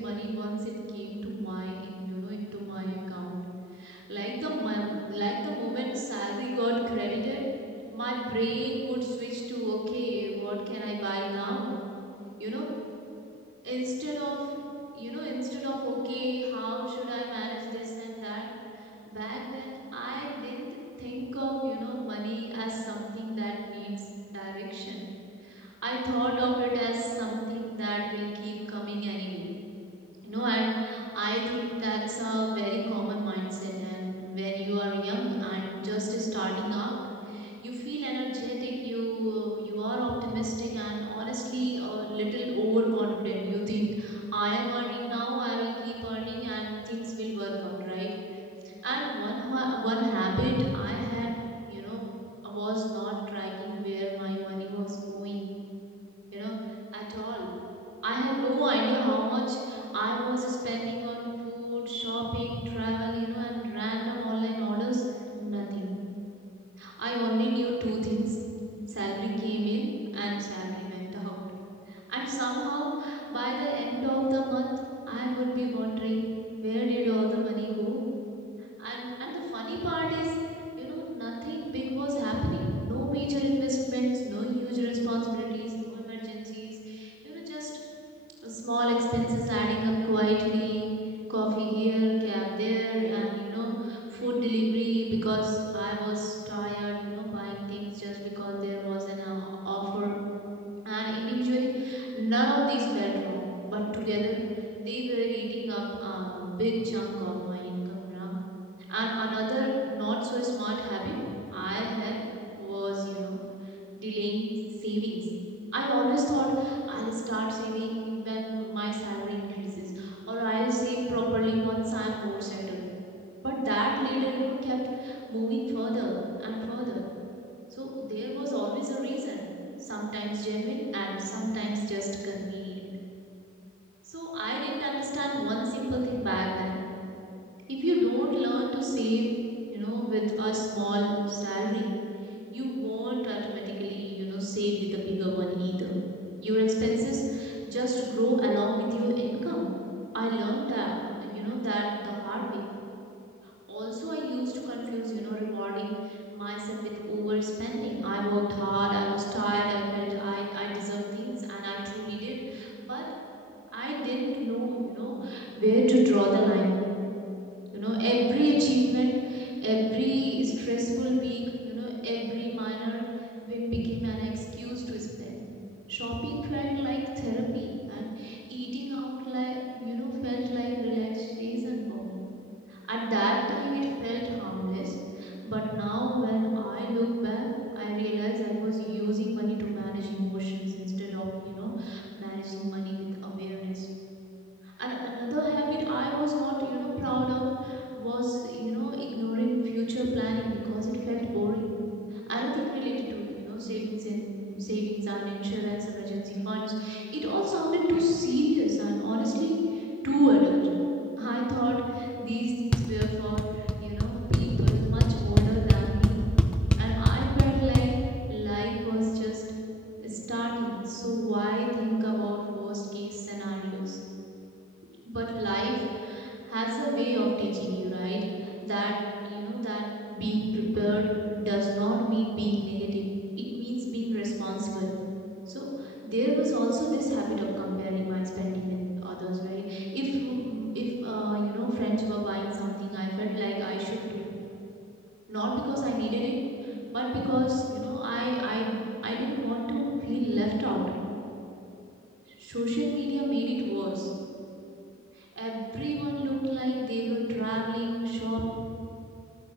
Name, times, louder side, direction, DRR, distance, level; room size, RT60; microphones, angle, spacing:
voice 1, 0.0-3.4 3.8-7.4 7.9-11.8 12.4-12.7 13.6-14.4 14.9-18.5 18.8-20.7 21.0-23.9 24.3-25.1 25.4-29.5 30.2-37.0 37.3-48.1 48.8-51.4 51.7-52.1 52.4-55.5 56.3-56.5 56.9-57.5 58.0-65.0 65.4-65.9 66.8-68.3 68.9-71.4 71.9-74.7 75.1-76.3 76.6-78.1 78.8-80.3 80.8-87.7 88.4-90.9 91.3-100.2 100.8-104.4 104.8-108.3 108.9-111.1 111.5-112.2 112.6-113.4 113.6-114.5 114.8-115.2 115.7-122.8 123.4-127.1 127.8-129.5 129.9-132.9 134.1-136.8 137.7-139.4 139.7-141.9 142.5-146.0 146.4-149.7 150.1-150.9 151.2-152.6 153.7-163.0 163.7-166.8 167.7-175.4 175.9-182.3 182.7-187.5 187.7-193.9 194.8-201.8 202.1-210.6 211.2-216.3 216.8-217.9 218.3-219.4 220.0-224.0 225.1-229.0 229.2-233.1 233.3-234.9 235.5-244.3 245.3-246.3 246.6-250.8 252.4-254.1 255.2-258.4, right 1 dB, 70° right, -1 dB, 4.6 m, -30 dB
sound 1, 212.7-213.1 213.4-213.8 214.0-214.1 214.3-217.8, equal, 5° left, 1.0 m, -22 dB
26.0 x 15.0 x 7.1 m, 2.7 s
head